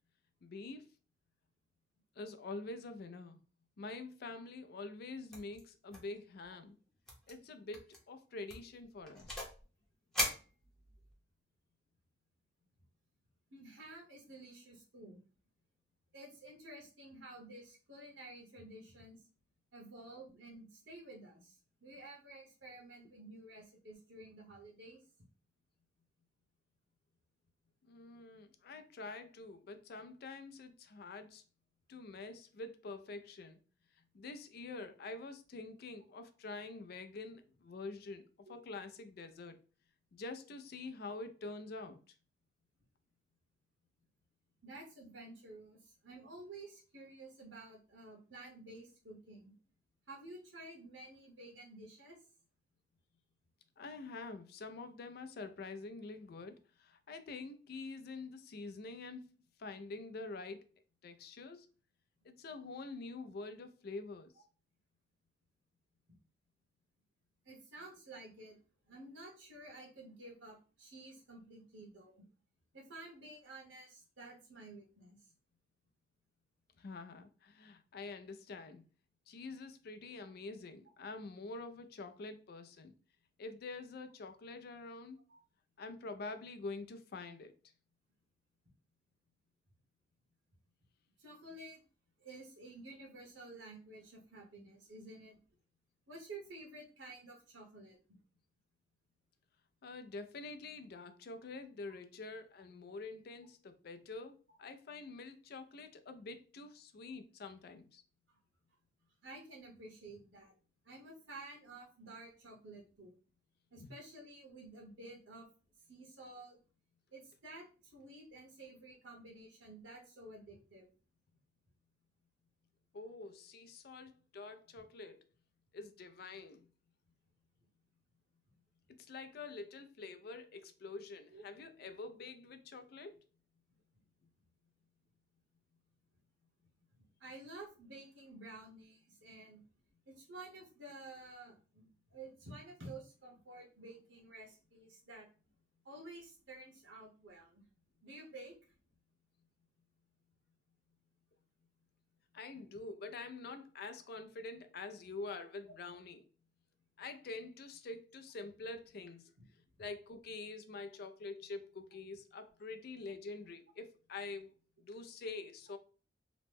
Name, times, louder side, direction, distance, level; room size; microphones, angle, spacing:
voice 1, 0.4-0.9 2.2-3.4 3.8-6.7 7.3-9.4 27.8-31.4 31.9-33.6 34.1-38.2 38.5-39.6 40.1-42.1 53.8-59.3 59.6-60.6 61.0-61.7 62.2-64.3 76.8-78.8 79.3-82.9 83.4-85.2 85.8-87.5 99.8-108.0 113.8-113.9 122.9-125.2 125.7-126.7 128.9-133.2 152.3-156.2 157.0-159.3 159.8-165.8, left 3 dB, 55° left, 0.4 m, -46 dB
sound 1, 5.3-5.6 5.9-6.2 6.4-6.5 7.1-7.3 7.7-8.0 8.5-9.6 10.1-11.1, left 1 dB, 5° left, 0.7 m, -39 dB
voice 2, 13.5-15.2 16.1-19.2 19.7-25.0 38.4-38.6 44.6-49.5 50.1-52.2 67.4-68.6 68.9-72.2 72.7-75.2 85.3-85.4 91.2-91.8 92.2-95.4 96.1-98.2 101.9-102.0 104.5-104.6 108.3-108.4 109.2-110.5 110.8-113.1 113.7-115.5 115.9-116.6 117.1-120.9 131.3-131.4 131.8-131.9 137.2-139.6 140.1-145.3 145.8-147.6 148.0-148.5, right 2 dB, 85° right, 1.1 m, -52 dB
2.9 x 2.1 x 3.3 m
head